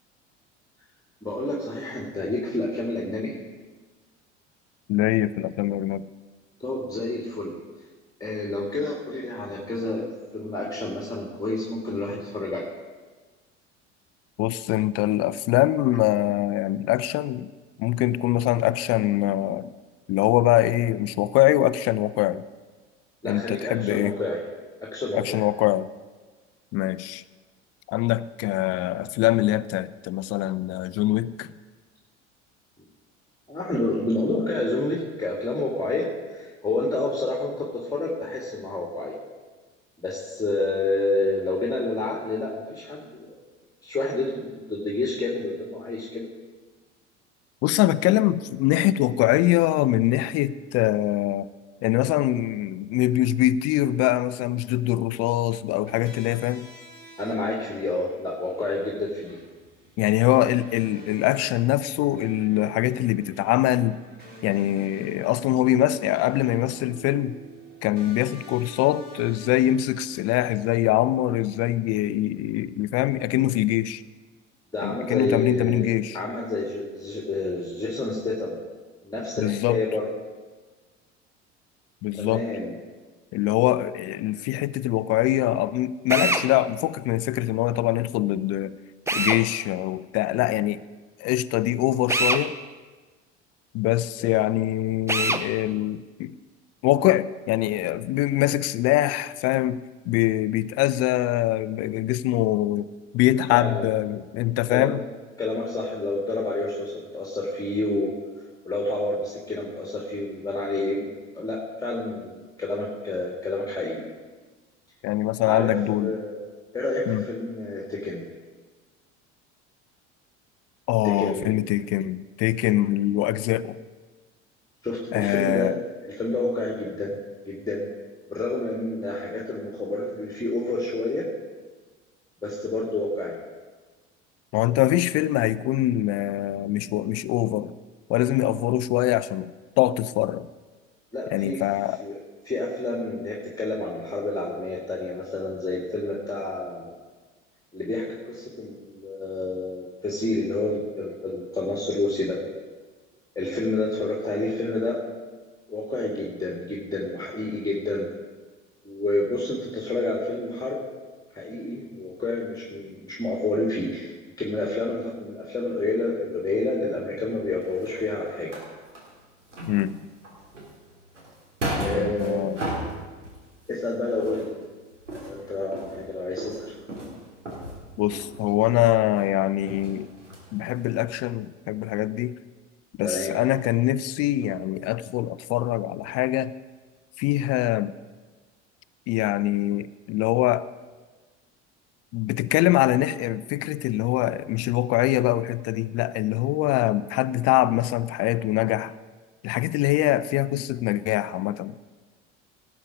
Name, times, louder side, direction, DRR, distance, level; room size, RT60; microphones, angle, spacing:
voice 1, 1.2-3.3 6.6-7.5 8.2-12.7 23.2-24.4 24.8-25.4 33.5-39.2 40.0-43.4 43.8-46.3 57.2-59.4 74.7-75.9 76.1-78.6 79.0-80.1 82.1-82.8 103.5-103.9 104.7-104.9 105.4-108.1 108.6-111.1 111.3-114.0 115.4-115.7 116.0-116.5 116.7-118.2 121.0-121.6 124.8-125.7 126.0-127.2 127.5-127.9 128.3-131.3 132.4-133.3 141.1-141.6 142.0-142.2 142.4-147.0 147.7-152.4 153.4-155.0 155.7-158.1 158.8-160.8 161.3-168.6 171.8-172.6 173.7-174.6 175.1-176.8 183.0-183.4, left 2 dB, 10° left, -2 dB, 2.5 m, -29 dB
voice 2, 4.9-6.1 14.4-17.5 17.8-19.7 20.1-22.4 23.2-24.1 25.1-25.9 26.7-27.2 27.9-31.5 47.6-51.5 51.8-56.7 60.0-64.0 64.4-67.3 67.8-74.0 74.8-76.2 79.4-79.8 82.0-82.5 83.3-88.8 89.1-90.8 91.2-92.5 93.7-96.3 96.8-105.0 115.0-116.1 117.1-117.3 120.9-123.8 125.1-125.8 134.5-137.8 138.1-140.5 141.3-142.0 169.7-170.1 171.9-172.7 178.0-180.1 180.5-182.3 183.0-186.5 187.2-187.9 189.1-190.6 192.1-198.9 199.4-201.7, left 15 dB, 45° left, 16 dB, 0.6 m, -23 dB
sound 1, 55.6-70.8, right 1 dB, 25° right, 3.8 m, -47 dB
Drill, 86.1-86.5 89.1-89.4 92.1-92.4 95.1-95.4, right 2 dB, 10° right, 0.8 m, -23 dB
sound 2, 167.1-169.2 169.5-173.7 174.0-178.6 179.0-179.2 179.6-181.1 181.5-181.6 181.9-182.0, right 1 dB, 85° right, 3.3 m, -35 dB
18.0 x 8.3 x 4.9 m, 1.3 s
figure-of-eight pair, 70°, 35 cm